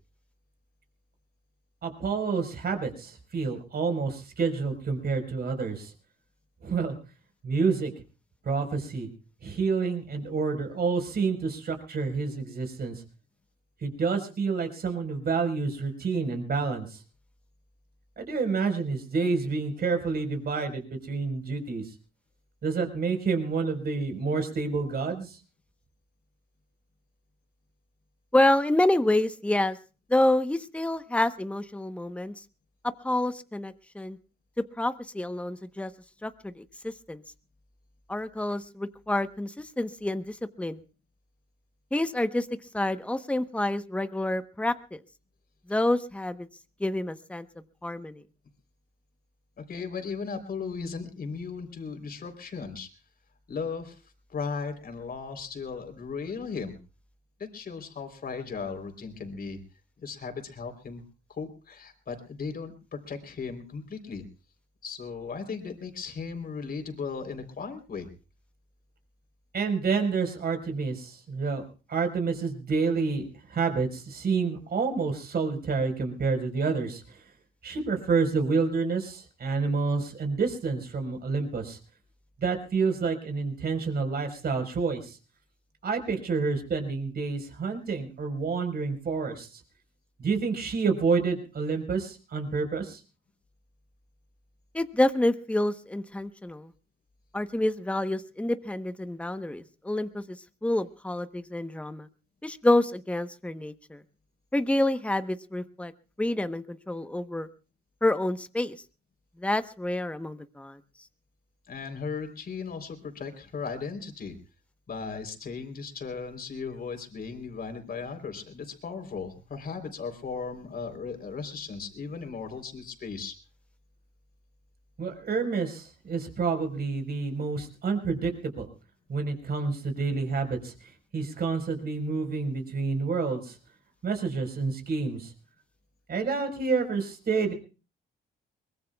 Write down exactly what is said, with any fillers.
Apollo's habits feel almost scheduled compared to others. Well, music, prophecy, healing, and order all seem to structure his existence. He does feel like someone who values routine and balance. I do imagine his days being carefully divided between duties. Does that make him one of the more stable gods? Well, in many ways, yes, though he still has emotional moments. Apollo's connection to prophecy alone suggests a structured existence. Oracles require consistency and discipline. His artistic side also implies regular practice. Those habits give him a sense of harmony. Okay, but even Apollo isn't immune to disruptions. Love, pride, and loss still derail him. That shows how fragile routine can be. His habits help him cope, but they don't protect him completely. So I think that makes him relatable in a quiet way. And then there's Artemis. Well, Artemis's daily habits seem almost solitary compared to the others. She prefers the wilderness, animals, and distance from Olympus. That feels like an intentional lifestyle choice. I picture her spending days hunting or wandering forests. Do you think she avoided Olympus on purpose? It definitely feels intentional. Artemis values independence and boundaries. Olympus is full of politics and drama, which goes against her nature. Her daily habits reflect freedom and control over her own space. That's rare among the gods. And her routine also protects her identity. By staying distant, she avoids being divided by others. That's powerful. Her habits are form uh, re- uh, resistance. Even immortals need space. Well, Hermes is probably the most unpredictable when it comes to daily habits. He's constantly moving between worlds, messages, and schemes. I doubt he ever stayed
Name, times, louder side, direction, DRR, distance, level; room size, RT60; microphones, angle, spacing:
voice 1, 1.8-5.9 6.6-7.0 7.4-7.9 8.4-9.1 9.4-13.0 13.8-17.0 18.2-21.8 22.6-25.4 69.5-71.6 71.9-77.2 77.6-81.8 82.4-85.2 85.8-89.6 90.2-93.0 125.0-128.7 129.1-133.6 134.0-135.3 136.1-137.5, right 4 dB, 50° right, 6 dB, 4.7 m, -28 dB
voice 2, 28.3-29.8 30.1-32.3 33.0-34.2 34.8-35.9 36.2-37.2 38.1-40.8 41.9-42.5 42.7-45.0 45.7-46.5 46.8-47.5 47.8-48.2 94.7-96.7 97.3-100.4 100.6-102.1 102.4-104.0 104.5-105.9 106.2-107.5 108.0-108.8 109.4-110.8, left 1 dB, 5° left, 10 dB, 1.0 m, -28 dB
voice 3, 49.6-52.9 53.5-54.0 54.3-56.8 57.4-59.6 60.0-61.0 61.3-64.2 64.8-68.1 111.7-114.4 114.9-123.3, left 5 dB, 50° left, 6 dB, 3.7 m, -36 dB
23.5 x 21.5 x 2.4 m, 0.34 s
cardioid pair, 90°, 20 cm